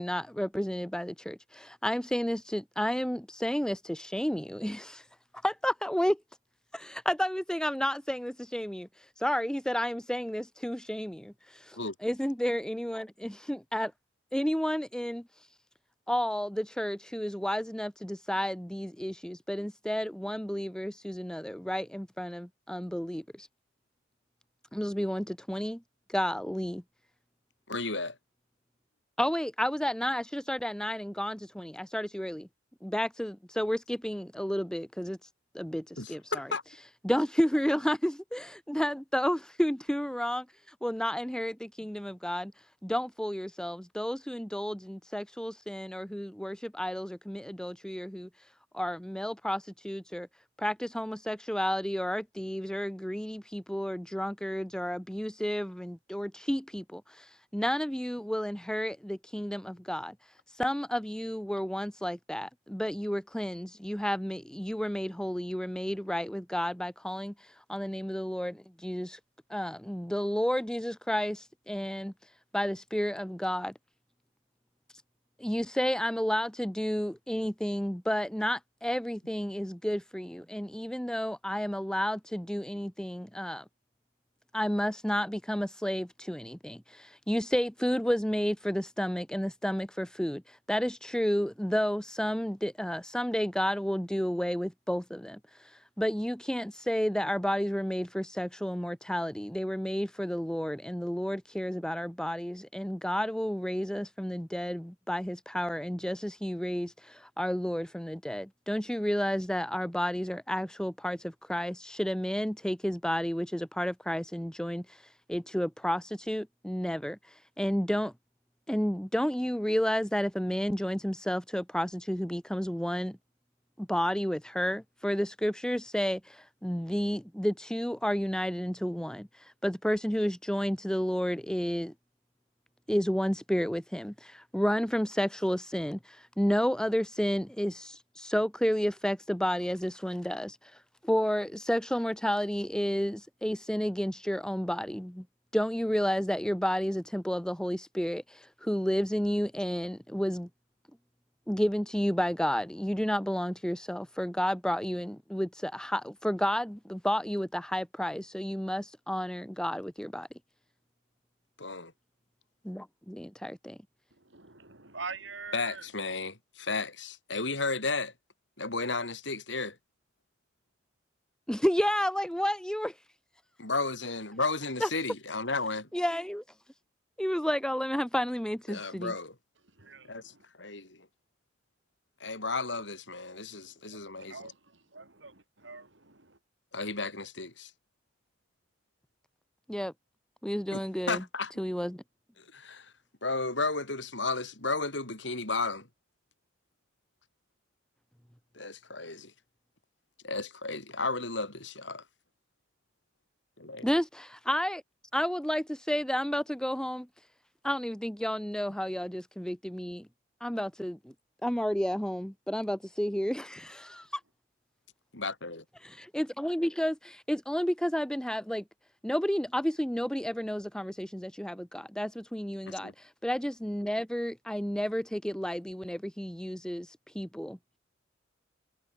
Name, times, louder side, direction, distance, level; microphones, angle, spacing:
voice 1, 0.0-5.0 5.4-6.2 6.7-8.9 9.2-13.9 14.3-15.2 16.1-23.5 24.7-25.8 26.1-26.8 29.2-32.5 32.8-35.3 35.5-42.5 42.8-48.3 48.7-50.3 50.6-60.1 60.6-69.2 69.5-72.1 72.5-73.7 75.4-83.6 84.5-115.0 115.3-118.1 118.7-123.2 123.8-131.9 132.9-140.7 141.0-145.2 145.5-150.5 151.5-160.3 162.6-163.8 171.5-172.9 174.4-174.5 174.8-174.9 175.9-176.4 177.2-179.1 189.7-189.9 190.4-191.3 191.6-192.0 203.8-204.8 205.1-207.1 207.6-210.1 210.4-211.1 211.4-214.2 215.8-218.6 219.0-227.6, equal, 5° left, 1.2 m, -31 dB
voice 2, 27.7-28.2 36.0-36.6 161.6-161.9 165.5-168.1 168.6-169.8 173.6-175.9 178.7-179.4 180.1-181.1 182.2-184.4 186.7-187.7 190.7-190.8 191.1-191.5 192.5-192.9 193.2-195.9 198.5-199.3 200.2-202.0 203.6-203.9 215.1-215.6 222.6-222.9, left 3 dB, 75° left, 5.7 m, -33 dB
voice 3, 164.1-165.9 179.6-180.5 183.6-186.4 213.9-214.0, right 4 dB, 75° right, 7.6 m, -45 dB
head